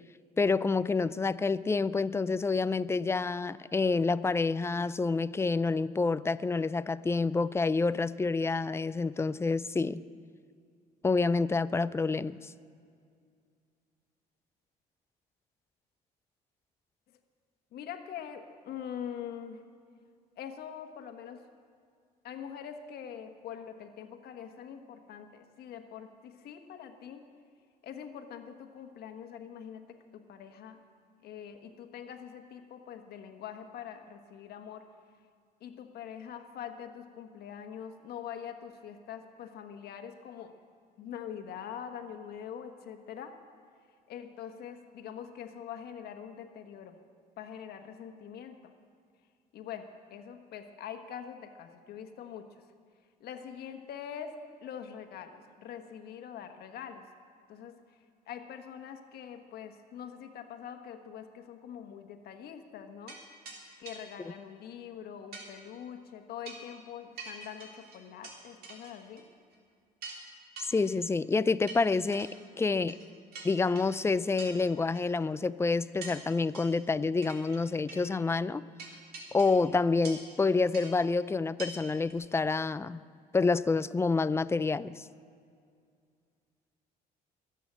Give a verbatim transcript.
pero como que no te saca el tiempo, entonces obviamente ya eh, la pareja asume que no le importa, que no le saca tiempo, que hay otras prioridades, entonces sí, obviamente da para problemas. Mira que mm, eso por lo menos hay mujeres que por lo que el tiempo de calidad es tan importante, si de por ti sí para ti es importante tu cumpleaños, ahora imagínate que tu pareja eh, y tú tengas ese tipo pues de lenguaje para recibir amor y tu pareja falte a tus cumpleaños, no vaya a tus fiestas pues familiares como Navidad, Año Nuevo, etcétera. Entonces, digamos que eso va a generar un deterioro, va a generar resentimiento. Y bueno, eso pues hay casos de casos, yo he visto muchos. La siguiente es los regalos, recibir o dar regalos. Entonces, hay personas que pues, no sé si te ha pasado que tú ves que son como muy detallistas, ¿no? Que regalan un libro, un peluche, todo el tiempo están dando chocolates, cosas así. Sí, sí, sí. ¿Y a ti te parece que, digamos, ese lenguaje del amor se puede expresar también con detalles, digamos, no sé, hechos a mano? O también podría ser válido que a una persona le gustara, pues, las cosas como más materiales.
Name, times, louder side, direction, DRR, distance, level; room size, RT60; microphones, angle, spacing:
voice 1, 0.4-10.0 11.0-12.5 70.6-72.3 72.6-73.0 73.4-78.7 79.3-83.0 83.3-85.1, left 4 dB, 15° left, 16 dB, 0.4 m, -28 dB
voice 2, 17.7-19.7 20.4-21.4 22.2-27.2 27.8-30.8 31.2-34.9 35.6-40.5 41.0-43.3 44.1-47.0 47.4-48.7 49.5-52.6 53.2-57.1 57.5-57.8 58.3-63.2 63.8-69.3, left 8 dB, 70° left, 6 dB, 1.4 m, -44 dB
big crowbar vs little crowbar, 63.1-63.2 63.4-63.6 63.8-64.0 65.3-65.5 66.4-66.7 67.2-68.4 68.6-69.2 69.5-69.6 70.0-70.2 70.6-70.7 71.7-72.3 72.9-73.1 73.3-74.0 74.4-74.6 74.9-75.0 76.0-76.2 76.5-76.8 77.2-77.6 77.9-78.0 78.8-79.6 80.0-80.3 80.7-80.9 81.6-81.7 82.1-82.2, right 3 dB, 65° right, 3.4 m, -45 dB
22.5 x 8.3 x 7.5 m, 2.2 s
cardioid pair, 110°, 17 cm